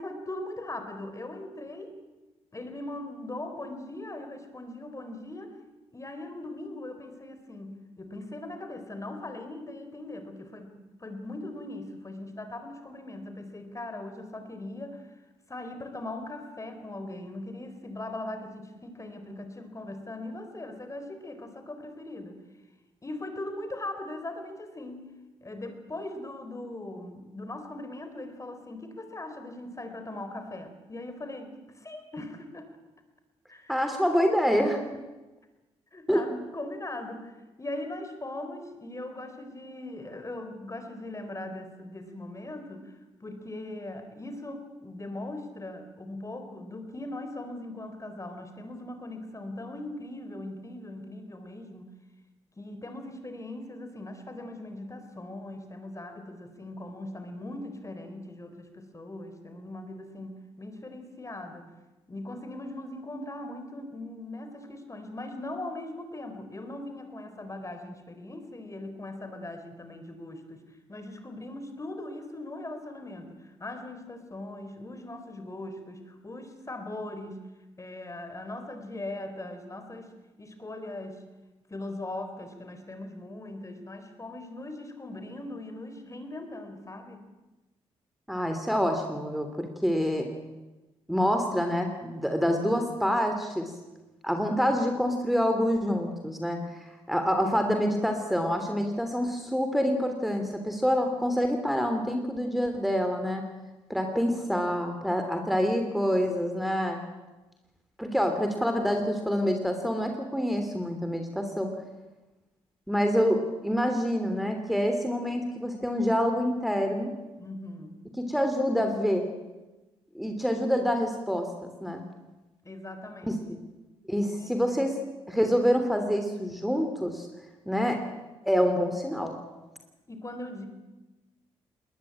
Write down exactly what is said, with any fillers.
foi tudo muito rápido. Eu entrei, ele me mandou um bom dia, eu respondi um bom dia, e aí no domingo eu pensei assim, eu pensei na minha cabeça, não falei nem dei a entender, porque foi, foi muito no início, foi, a gente ainda estava nos cumprimentos, eu pensei, cara, hoje eu só queria sair para tomar um café com alguém, eu não queria esse blá blá blá que a gente fica em aplicativo conversando, e você, você gosta de quê? Qual a sua cor preferida? E foi tudo muito rápido, exatamente assim. Depois do, do, do nosso cumprimento, ele falou assim, o que, que você acha da gente sair para tomar um café? E aí eu falei, sim! Acho uma boa ideia! Tá combinado. E aí nós fomos, e eu gosto de, eu gosto de lembrar desse, desse momento, porque isso demonstra um pouco do que nós somos enquanto casal. Nós temos uma conexão tão incrível, incrível, incrível mesmo, que temos experiências assim, nós fazemos meditações, temos hábitos assim comuns também muito diferentes de outras pessoas, temos uma vida assim bem diferenciada. E conseguimos nos encontrar muito nessas questões, mas não ao mesmo tempo. Eu não vinha com essa bagagem de experiência e ele com essa bagagem também de gostos. Nós descobrimos tudo isso no relacionamento. As meditações, os nossos gostos, os sabores, é, a nossa dieta, as nossas escolhas filosóficas, que nós temos muitas. Nós fomos nos descobrindo e nos reinventando, sabe? Ah, isso é ótimo, viu? Porque mostra, né, das duas partes, a vontade de construir algo juntos, né? O fato da meditação, eu acho a meditação super importante. Se a pessoa ela consegue parar um tempo do dia dela, né, para pensar, para atrair coisas, né? Porque, ó, para te falar a verdade, eu tô te falando meditação, não é que eu conheço muito a meditação, mas eu imagino, né, que é esse momento que você tem um diálogo interno uhum. e que te ajuda a ver e te ajuda a dar respostas, né? Exatamente. E, e se vocês resolveram fazer isso juntos, né, é um bom sinal. E quando eu digo...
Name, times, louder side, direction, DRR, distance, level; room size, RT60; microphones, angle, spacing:
voice 1, 0.0-1.9 2.5-5.6 5.9-15.1 15.5-22.4 23.0-25.1 25.4-32.7 33.5-33.8 35.9-51.9 52.6-61.7 62.1-77.4 77.8-80.1 80.4-81.2 81.7-87.2 117.4-118.0 122.6-123.6 124.2-124.9 130.1-130.7, left 1 dB, 25° left, 7 dB, 4.5 m, -40 dB
voice 2, 33.7-34.8 36.1-36.2 88.3-90.3 91.1-93.7 94.2-96.6 97.1-103.4 103.9-107.0 108.0-111.7 112.9-117.1 118.2-119.3 120.1-122.0 123.3-123.4 124.1-125.0 125.3-127.3 127.7-128.0 128.4-129.4, equal, ahead, 4 dB, 3.2 m, -27 dB
20.0 x 19.5 x 8.7 m, 1.1 s
supercardioid pair, 60°, 12 cm